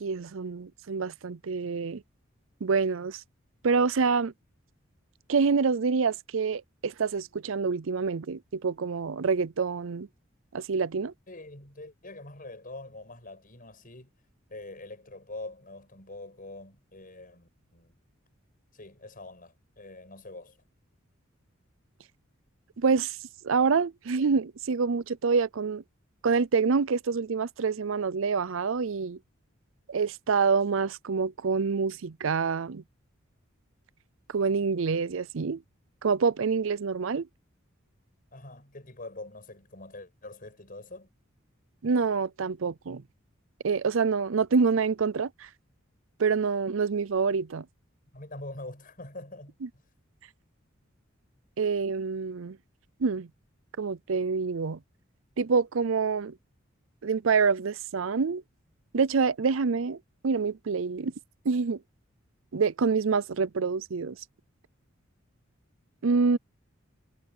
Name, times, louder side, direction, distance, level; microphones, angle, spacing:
voice 1, 0.0-2.0 2.6-3.2 3.6-4.3 5.3-10.1 10.5-11.1 22.8-23.2 23.4-25.8 26.2-29.2 29.9-32.8 34.3-35.6 36.0-37.3 41.8-43.0 43.6-45.5 46.2-47.6 49.6-49.7 51.6-52.6 53.0-53.3 53.8-54.8 55.4-56.3 57.0-58.4 58.9-60.0 60.2-61.1 61.5-61.8 62.5-64.2 66.0-66.4, right 5 dB, 75° right, 0.5 m, -26 dB
voice 2, 11.3-14.1 14.5-18.0 18.7-20.6 38.3-41.1 48.1-49.6, left 2 dB, 45° left, 8.0 m, -44 dB
head